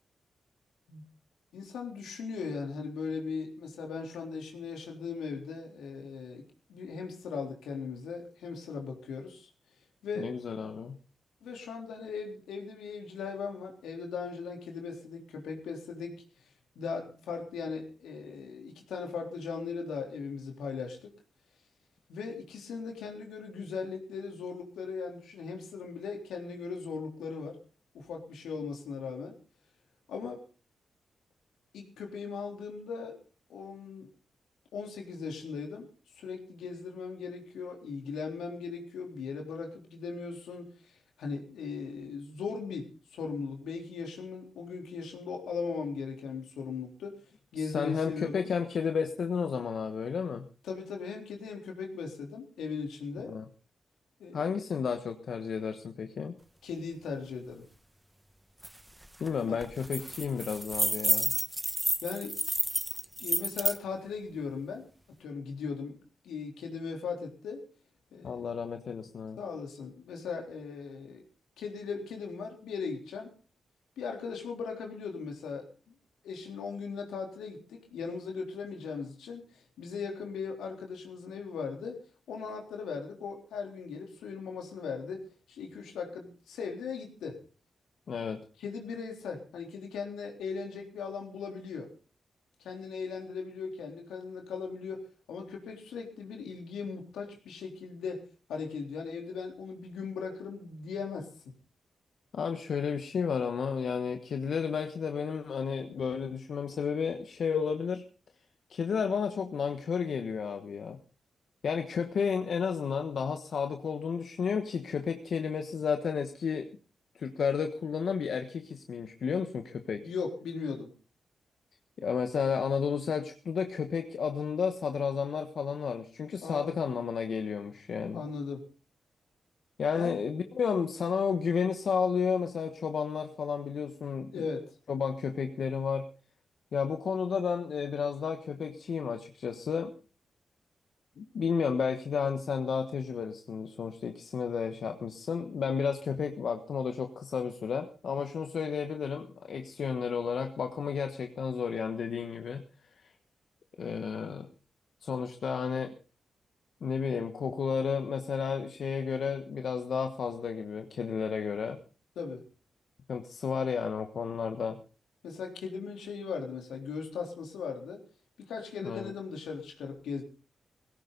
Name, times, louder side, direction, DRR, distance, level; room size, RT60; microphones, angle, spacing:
voice 1, 1.5-6.4 6.7-9.5 10.0-10.3 10.6-10.7 11.4-16.2 16.8-21.1 22.1-27.6 27.9-29.3 30.1-30.4 31.7-33.2 33.5-34.1 34.7-35.9 36.1-40.9 41.2-47.1 47.5-48.5 50.6-53.3 54.2-54.4 56.6-57.7 59.5-59.6 62.0-62.4 63.2-66.0 66.2-67.6 68.1-68.6 69.4-71.2 71.6-73.3 74.0-75.7 76.2-82.0 82.3-87.4 88.6-91.9 92.6-101.5 120.0-120.9 126.4-126.7 128.1-128.7 130.0-130.2 134.3-134.6 162.2-162.4 165.2-168.0 168.4-170.2, left 5 dB, 90° left, 2 dB, 3.7 m, -38 dB
voice 2, 10.2-11.0 47.6-50.5 53.2-53.4 54.3-56.3 59.2-61.3 68.2-69.4 88.1-88.4 102.3-108.0 108.7-111.0 111.6-116.7 117.1-120.1 122.0-128.2 129.8-134.4 134.9-136.1 136.7-139.9 141.2-152.6 153.0-153.1 153.8-154.5 155.0-155.9 156.8-161.8 163.1-164.8 168.8-169.1, left 6 dB, 70° left, 7 dB, 1.3 m, -32 dB
sound 1, 58.6-58.7 59.1-59.3 59.6-63.8, right 1 dB, 10° right, 1.7 m, -30 dB
17.0 x 17.0 x 4.1 m, 0.37 s
supercardioid pair, 50°, 0 cm